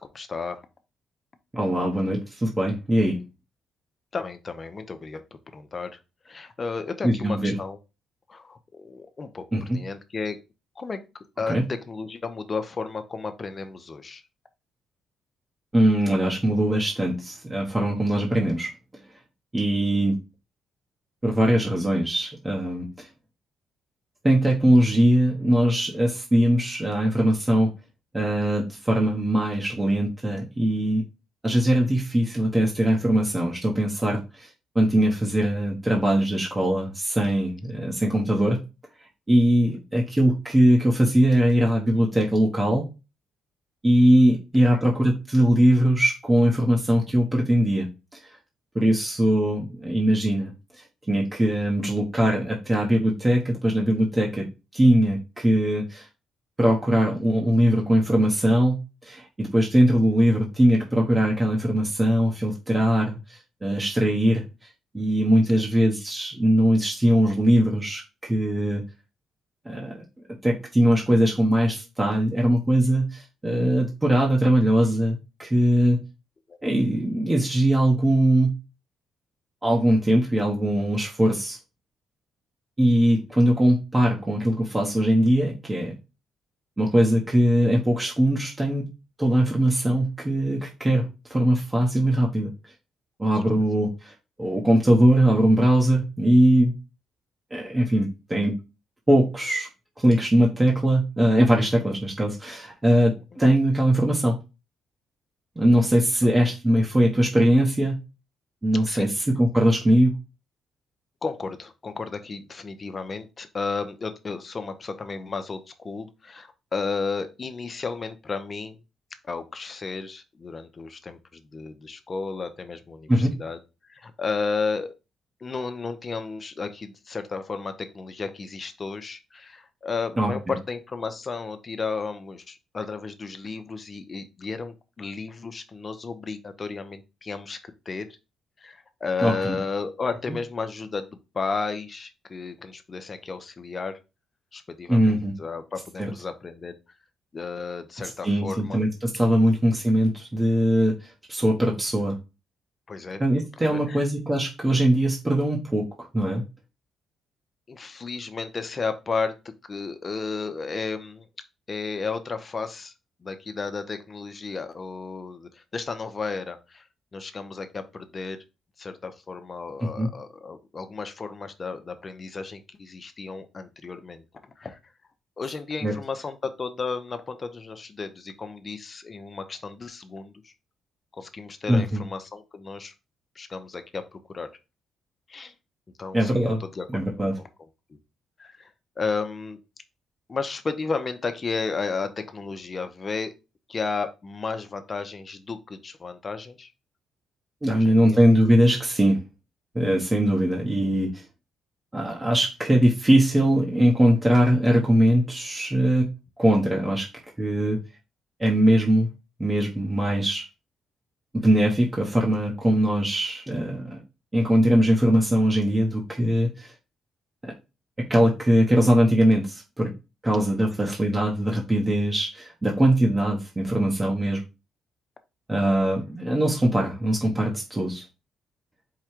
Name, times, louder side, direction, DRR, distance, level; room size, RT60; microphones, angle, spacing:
voice 1, 0.1-0.6 4.1-6.0 6.3-7.8 8.3-9.4 9.7-10.4 10.8-14.2 65.5-65.6 76.5-76.6 108.8-109.1 111.2-118.8 119.3-123.6 123.9-124.9 125.4-138.1 138.6-144.0 144.5-146.8 147.3-148.8 152.9-153.2 153.6-154.0 157.7-159.3 159.7-161.2 161.7-162.9 163.2-166.8 167.1-168.4 168.8-174.2 174.6-174.8 175.4-180.5 181.1-182.9 183.4-184.5 185.3-185.5 186.0-187.0 188.4-188.7 189.0-189.6 190.3-193.3 193.7-196.7 197.7-198.2 220.6-220.7, left 4 dB, 35° left, 8 dB, 0.7 m, -33 dB
voice 2, 1.5-3.2 7.0-7.6 9.5-9.8 11.5-11.6 15.7-18.7 19.5-20.2 21.2-23.1 24.2-27.7 28.1-31.0 31.4-34.5 34.7-38.6 39.3-42.9 43.8-47.9 48.7-50.5 51.1-54.5 54.7-56.1 56.6-58.8 59.0-64.7 64.9-68.8 69.6-70.0 70.4-76.0 76.6-78.5 79.6-81.6 82.8-85.9 86.8-88.9 89.2-92.5 93.2-94.1 94.4-96.7 97.5-98.5 99.1-99.7 100.0-104.4 105.6-108.0 108.6-110.1 123.1-123.3 130.2-130.3 139.2-139.5 144.9-145.3 146.0-146.1 148.2-150.9 151.3-152.1 153.2-155.9 156.1-156.4 169.8-170.1 175.8-175.9 181.7-182.0 186.1-186.6 186.9-187.4 197.6-199.2 199.7-201.2 201.9-206.1 206.4-207.1 207.4-207.8 208.4-209.1 209.4-210.5 211.4-214.0 214.3-216.7 218.1-219.9 220.2-224.4 225.5-228.0, right 1 dB, 20° right, -1 dB, 0.9 m, -21 dB
4.8 x 2.3 x 4.4 m, 0.28 s
cardioid pair, 90°, 0 cm